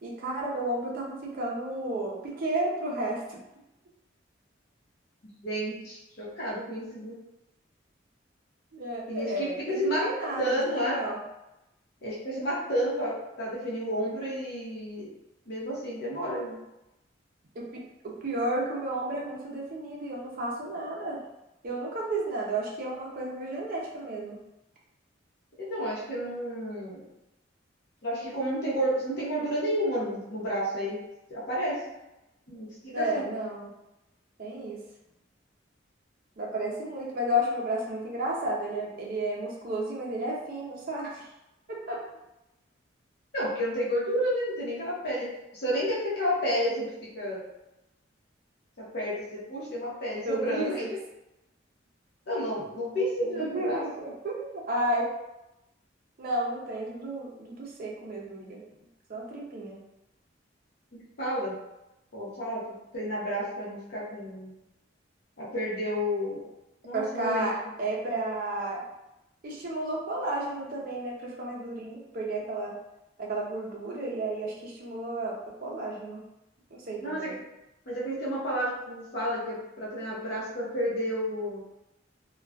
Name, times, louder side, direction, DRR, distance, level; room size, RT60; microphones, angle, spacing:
voice 1, 0.0-3.4 8.7-11.2 17.5-21.2 21.6-24.4 32.9-33.7 34.4-34.8 36.4-41.2 41.7-42.0 50.2-50.9 53.2-55.1 56.2-58.6 59.1-59.8 66.9-68.9 69.4-72.7 73.2-76.2 76.8-77.3, right 1 dB, 50° right, -3 dB, 0.5 m, -32 dB
voice 2, 5.4-7.2 9.1-10.1 10.4-11.0 12.0-15.1 15.5-16.6 25.6-27.1 28.0-31.0 31.3-31.8 32.5-33.2 43.3-47.4 48.8-50.8 52.3-53.8 61.2-61.6 62.1-62.6 62.9-64.5 65.4-66.4 66.8-67.5 77.0-77.4 77.9-81.6, equal, 55° left, -7 dB, 0.8 m, -31 dB
2.4 x 2.2 x 2.3 m, 0.92 s
head